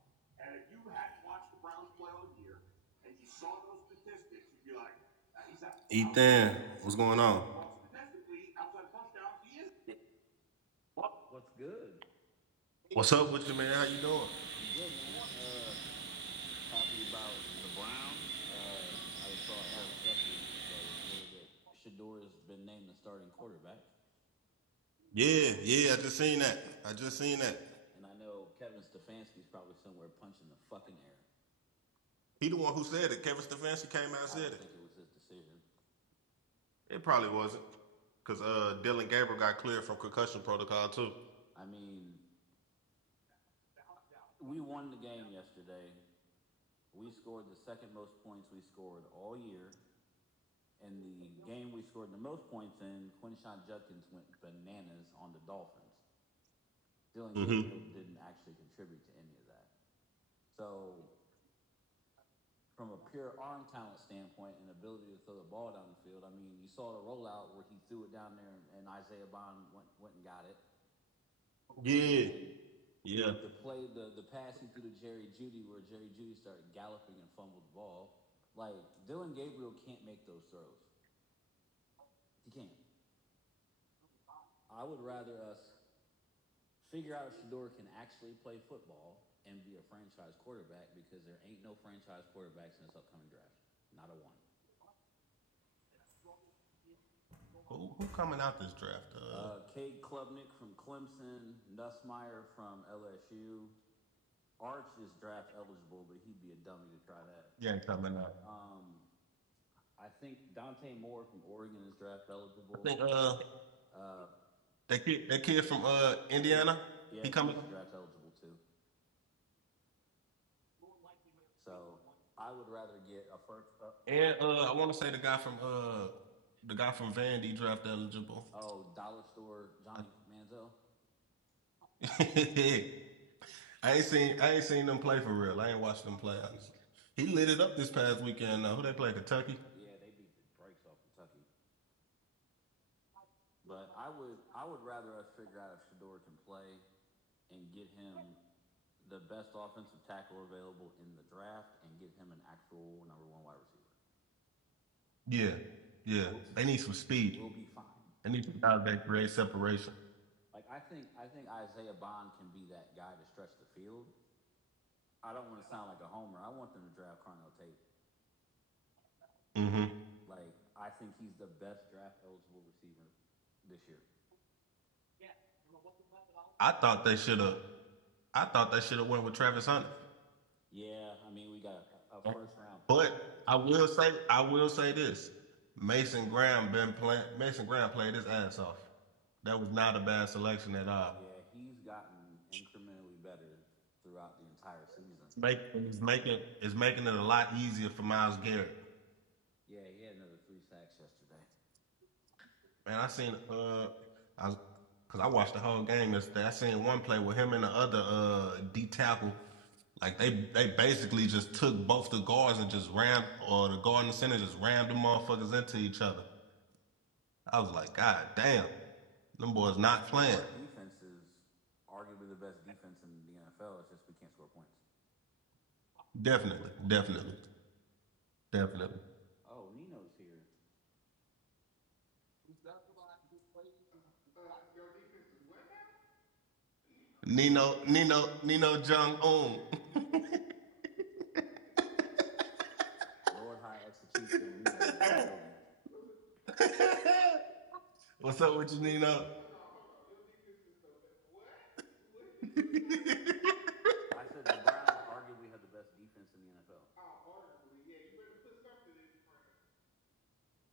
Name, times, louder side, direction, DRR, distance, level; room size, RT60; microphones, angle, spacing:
voice 1, 0.4-2.6 3.0-3.8 4.1-5.0 5.3-10.0 11.0-11.1 12.9-14.3 15.1-15.3 25.1-27.6 32.4-34.5 36.9-37.6 38.3-41.1 44.1-44.2 57.3-57.6 71.8-72.3 73.0-73.4 84.3-84.4 96.3-96.4 97.5-99.5 107.6-108.3 112.8-113.4 114.9-116.8 117.2-117.5 120.8-121.1 124.1-126.1 126.6-128.4 129.9-130.0 132.0-132.9 133.4-136.7 137.2-139.6 143.2-143.3 148.2-148.3 155.3-155.6 156.1-157.4 158.2-159.9 169.5-169.9 175.2-175.3 176.1-177.6 178.3-179.9 182.2-182.3 182.9-183.1 183.5-185.3 185.8-188.8 189.4-191.1 192.5-192.6 195.4-198.7 202.9-203.9 204.4-204.6 205.1-209.4 210.0-216.2 217.5-218.7 219.4-220.4 226.1-227.4 228.5-229.0 232.6-233.2 233.5-233.7 237.2-239.6 240.1-240.2 241.2-241.3 241.8-242.9 243.2-243.3 244.3-244.4 244.8-245.3 246.6-247.4 247.7-247.8 248.2-249.2 252.6-253.5 253.8-254.0 254.5-254.6, right 7 dB, 80° right, 15 dB, 0.5 m, -32 dB
voice 2, 11.3-12.0 14.6-16.0 16.5-23.8 27.9-31.2 34.3-35.6 41.5-42.2 43.3-43.4 44.4-46.0 46.9-49.8 50.8-56.0 57.1-59.7 60.5-61.1 62.8-70.6 72.0-72.5 73.4-78.1 78.5-80.9 82.4-82.8 84.7-85.7 86.8-93.6 93.9-94.4 99.3-103.7 104.6-107.5 108.4-109.1 110.0-112.9 113.9-114.3 116.4-116.7 117.1-118.6 121.6-122.0 122.4-123.9 128.5-130.7 139.7-141.4 143.6-146.9 147.5-148.4 149.0-153.9 156.2-156.7 157.3-158.1 160.5-164.1 165.2-167.8 170.3-173.1 173.6-174.0 180.7-183.4 191.1-193.7 194.0-195.3 199.7-201.5 202.4-202.5 220.1-221.4 221.9-224.7 229.4-230.5 243.3-245.5 254.1-256.9, equal, ahead, 4 dB, 0.4 m, -53 dB
sound 1, 13.4-21.2, right 5 dB, 45° right, 1.1 m, -42 dB
Jumping Over Object While Hiking, 95.0-101.5 102.0-102.1, equal, 30° right, 2.6 m, -62 dB
voice 3, 234.3-236.0 236.8-237.2 239.4-240.2 240.9-241.0 241.6-242.0 243.1-243.3 244.4-245.5 245.9-246.6 248.8-251.7 252.0-253.2 256.9-259.5, left 1 dB, 30° left, -3 dB, 3.0 m, -58 dB
14.0 x 13.0 x 4.3 m, 1.3 s
head